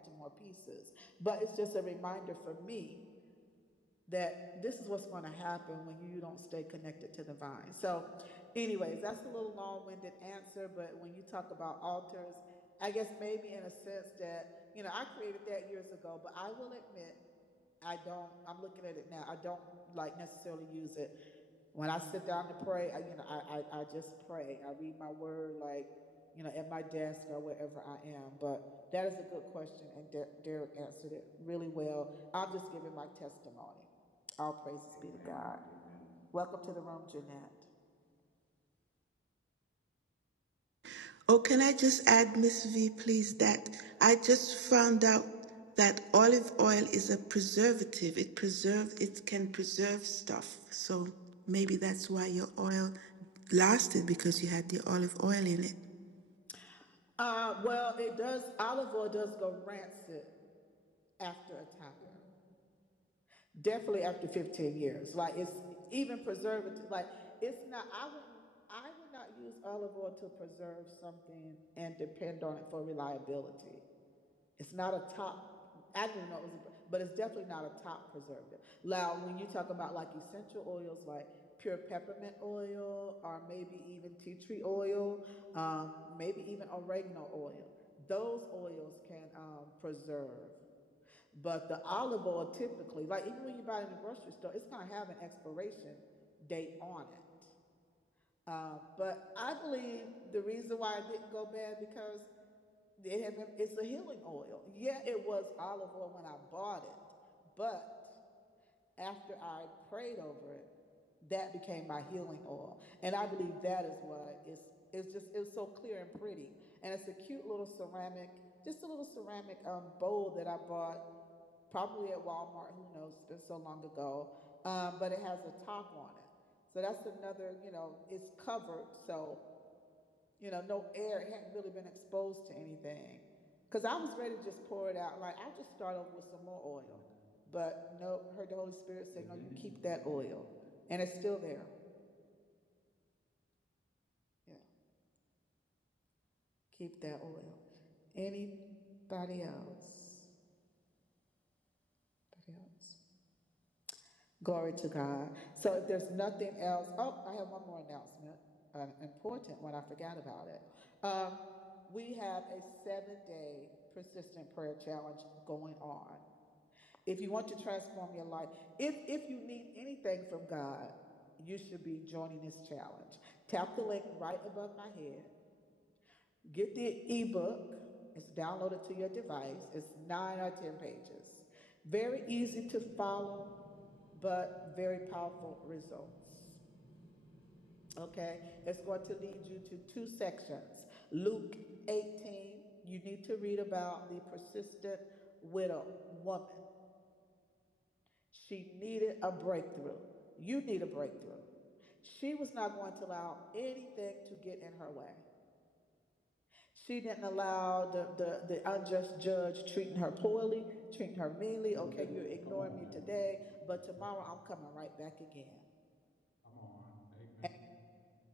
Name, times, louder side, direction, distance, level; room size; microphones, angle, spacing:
voice 1, 0.0-3.0 4.1-12.3 12.8-14.5 14.7-17.1 17.8-19.6 19.9-21.3 21.7-25.8 26.3-28.6 28.9-32.1 32.3-33.9 34.4-35.6 36.3-37.5 43.4-43.6 56.5-60.3 61.2-61.9 63.3-65.6 65.9-68.4 68.7-73.8 74.6-75.4 75.7-76.6 76.9-81.2 81.6-87.7 88.0-90.5 91.1-96.0 96.4-97.2 98.5-102.2 103.0-106.9 107.6-107.8 109.0-110.6 111.2-114.6 114.9-116.5 116.8-118.3 118.6-121.0 121.7-124.3 124.6-126.3 126.7-129.4 130.4-133.2 133.7-137.0 137.5-140.4 140.9-141.7 144.5-144.6 146.8-147.5 148.1-148.5 149.1-150.2 152.5-152.9 154.4-158.4 158.7-161.4 161.9-163.7 164.0-166.2 166.8-170.9 171.4-175.3 176.1-176.2 176.4-177.6 178.1-183.5 184.1-186.5 188.0-191.4 191.9-195.0 195.4-196.4 198.3-200.0 200.4-201.4 202.0-205.2 206.5-210.6 210.9-213.4 213.6-215.6 217.4-217.5, left 1 dB, 10° left, 1.2 m, -42 dB
voice 2, 34.9-36.1 136.8-137.0 139.1-140.2 211.7-213.0 216.4-217.5, equal, 75° left, 4.5 m, -51 dB
voice 3, 40.8-45.3 45.8-51.2 51.5-53.0 53.5-55.7, right 5 dB, 80° right, 0.6 m, -30 dB
sound 1, 182.2-189.7, equal, 30° left, 7.9 m, -61 dB
28.5 x 25.5 x 7.3 m
head